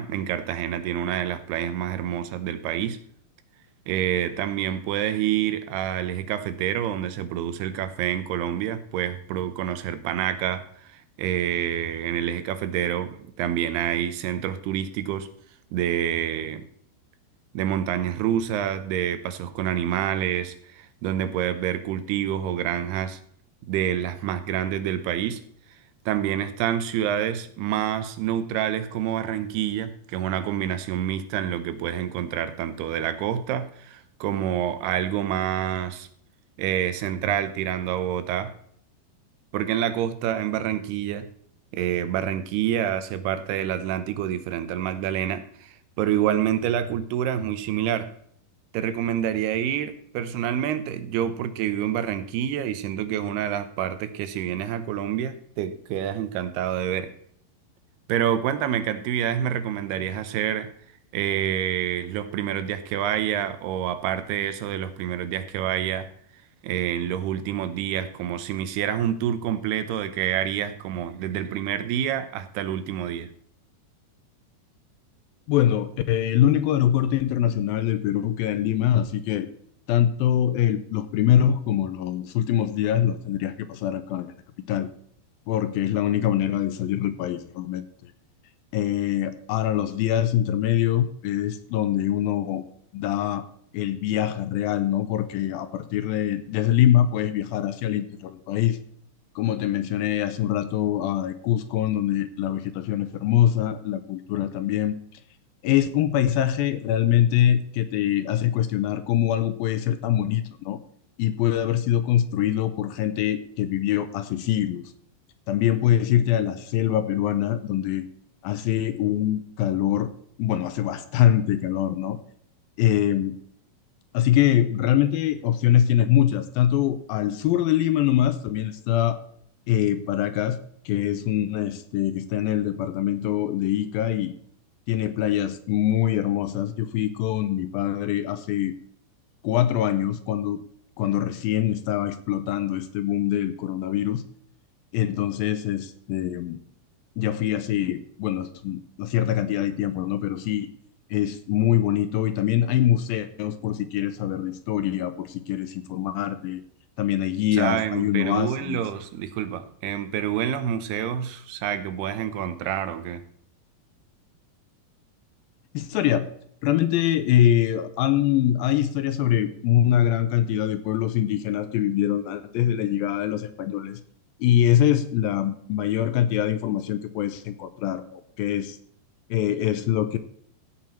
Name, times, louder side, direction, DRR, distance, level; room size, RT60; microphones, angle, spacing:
voice 1, 0.0-3.0 3.9-15.3 15.7-16.6 17.5-23.2 23.7-25.4 26.1-36.1 36.6-38.5 39.5-41.3 41.7-48.1 48.7-57.1 58.1-60.7 61.1-66.1 66.6-73.3 157.5-163.2, right 10 dB, 90° right, 11 dB, 2.9 m, -27 dB
voice 2, 75.5-79.5 79.9-84.4 84.7-84.9 85.5-88.1 88.7-92.6 92.9-93.5 93.7-98.8 99.4-105.0 105.6-110.8 111.2-114.9 115.5-118.1 118.4-120.1 120.4-122.2 122.8-123.4 124.1-129.2 129.7-134.3 134.9-138.8 139.4-140.6 141.0-144.2 144.9-146.6 147.2-150.7 151.1-156.6 157.0-158.8 165.7-166.3 166.6-174.0 174.4-178.8 179.3-180.2, left 11 dB, 80° left, 11 dB, 2.3 m, -23 dB
16.0 x 6.2 x 4.3 m, 0.65 s
omnidirectional pair, 4.5 m